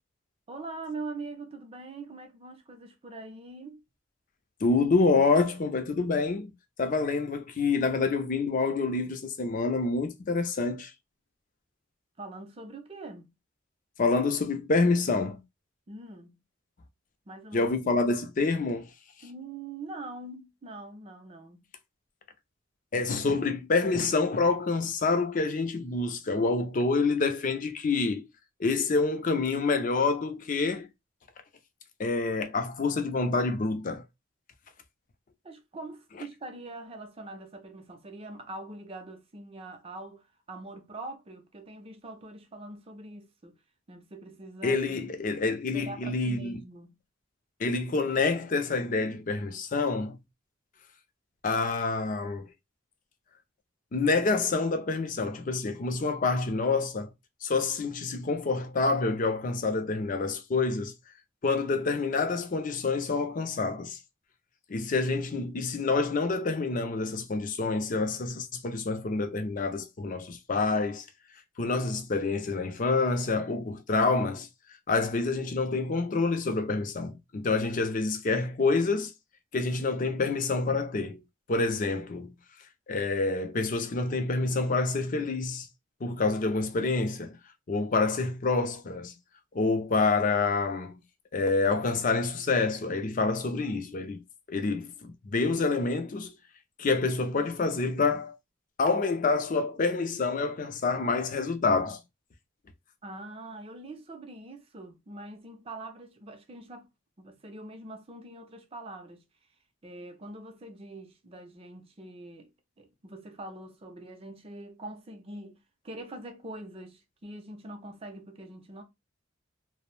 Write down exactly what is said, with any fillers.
Olá, meu amigo, tudo bem? Como é que vão as coisas por aí? Tudo ótimo, vai tudo bem. Estava lendo aqui, na verdade, ouvindo o audiolivro essa semana, muito interessante, Falando sobre o quê? falando sobre permissão. Hum, mais ou Já menos. ouviu falar desse termo? Hum, não, não, não, não. É sobre permissão para alcançar o que a gente busca. O autor, ele defende que esse é um caminho melhor do que é, a força de vontade bruta. Mas como estaria relacionada essa permissão? Seria algo ligado assim a- ao amor próprio? Porque eu tenho visto autores falando sobre isso, né? Você precisa Ele, se ele, olhar para si ele, mesmo. ele conecta essa ideia de permissão a negação da permissão. Tipo assim, é como se uma parte nossa só se sentisse confortável de alcançar determinadas coisas quando determinadas condições são alcançadas. E se a gente, e se nós não determinamos essas condições, se elas- se essas condições foram determinadas por nossos pais, por nossas experiências na infância ou por traumas, às vezes a gente não tem controle sobre a permissão. Então a gente às vezes quer coisas que a gente não tem permissão para ter. Por exemplo, é, pessoas que não têm permissão para ser feliz por causa de alguma experiência, ou para ser prósperas, ou para é, alcançarem sucesso. Aí ele fala sobre isso, ele, ele vê os elementos que a pessoa pode fazer para aumentar a sua permissão e alcançar mais resultados. Ah, eu li sobre isso, mas em palavras, acho que a gente tá, seria o mesmo assunto em outras palavras. É, quando você diz da gente, é, você falou sobre a gente conseguir querer fazer coisas que a gente não consegue porque a gente não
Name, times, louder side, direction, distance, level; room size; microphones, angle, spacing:
voice 1, 0.5-3.8 12.2-13.3 15.9-16.4 17.3-17.7 19.2-21.6 35.4-43.6 43.9-45.2 45.7-47.0 103.0-106.9 107.2-109.2 109.8-112.5 112.8-115.6 115.8-118.8, right 2 dB, 30° right, 0.5 m, -43 dB
voice 2, 4.6-6.5 6.8-10.9 14.0-15.4 17.5-18.9 22.9-28.3 28.6-30.9 32.0-34.0 44.6-46.5 47.6-50.2 51.4-52.5 53.9-57.1 57.4-60.9 61.4-64.0 64.7-71.0 71.6-74.5 74.9-79.1 79.5-81.2 81.5-82.3 82.9-85.7 86.0-87.4 87.7-89.2 89.5-91.0 91.3-94.2 94.5-96.3 96.8-98.4 98.8-102.0, left 3 dB, 40° left, 0.4 m, -27 dB
2.5 x 2.0 x 3.0 m
head